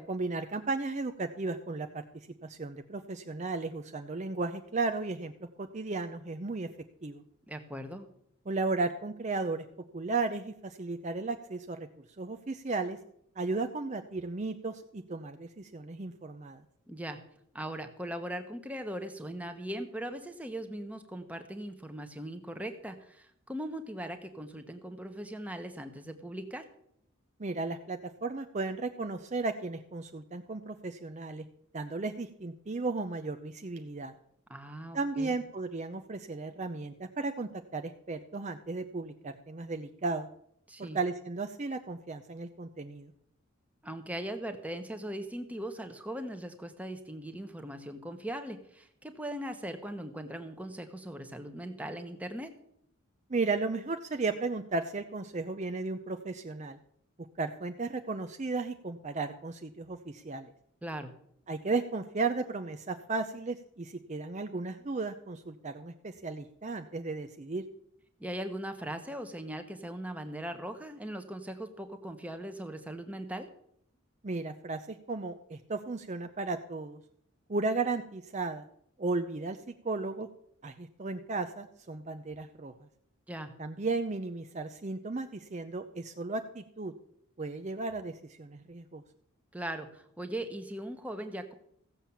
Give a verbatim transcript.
Combinar campañas educativas con la participación de profesionales usando lenguaje claro y ejemplos cotidianos es muy efectivo. ¿De acuerdo? Colaborar con creadores populares y facilitar el acceso a recursos oficiales ayuda a combatir mitos y tomar decisiones informadas. Ya. Ahora, colaborar con creadores suena bien, pero a veces ellos mismos comparten información incorrecta. ¿Cómo motivar a que consulten con profesionales antes de publicar? Mira, las plataformas pueden reconocer a quienes consultan con profesionales, dándoles distintivos o mayor visibilidad. Ah, ok. También podrían ofrecer herramientas para contactar expertos antes de publicar temas delicados, Sí. fortaleciendo así la confianza en el contenido. Aunque haya advertencias o distintivos, a los jóvenes les cuesta distinguir información confiable. ¿Qué pueden hacer cuando encuentran un consejo sobre salud mental en Internet? Mira, lo mejor sería preguntar si el consejo viene de un profesional, buscar fuentes reconocidas y comparar con sitios oficiales. Claro. Hay que desconfiar de promesas fáciles y si quedan algunas dudas, consultar a un especialista antes de decidir. ¿Y hay alguna frase o señal que sea una bandera roja en los consejos poco confiables sobre salud mental? Mira, frases como esto funciona para todos, cura garantizada, o olvida al psicólogo, haz esto en casa, son banderas rojas. Ya. También minimizar síntomas diciendo es solo actitud puede llevar a decisiones riesgosas. Claro. Oye, ¿y si un joven ya co-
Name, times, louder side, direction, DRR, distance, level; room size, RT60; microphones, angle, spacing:
voice 1, 0.0-5.3 5.6-6.7 7.0-7.2 8.5-9.6 9.9-11.9 12.2-13.0 13.4-16.6 27.4-31.4 31.7-34.1 34.9-40.3 40.8-43.1 53.3-56.8 57.4-60.5 61.5-67.6 74.2-77.0 77.5-78.7 79.0-79.6 79.8-80.3 80.6-82.7 83.6-86.9 87.4-89.0, right 3 dB, 35° right, 7 dB, 0.6 m, -35 dB
voice 2, 7.5-8.1 16.9-17.2 17.5-26.6 34.5-35.4 40.7-41.0 43.8-52.5 60.8-61.1 68.2-73.5 83.3-83.5 89.5-91.5, right 1 dB, 5° right, 6 dB, 1.1 m, -39 dB
15.5 x 7.4 x 7.1 m, 0.71 s
head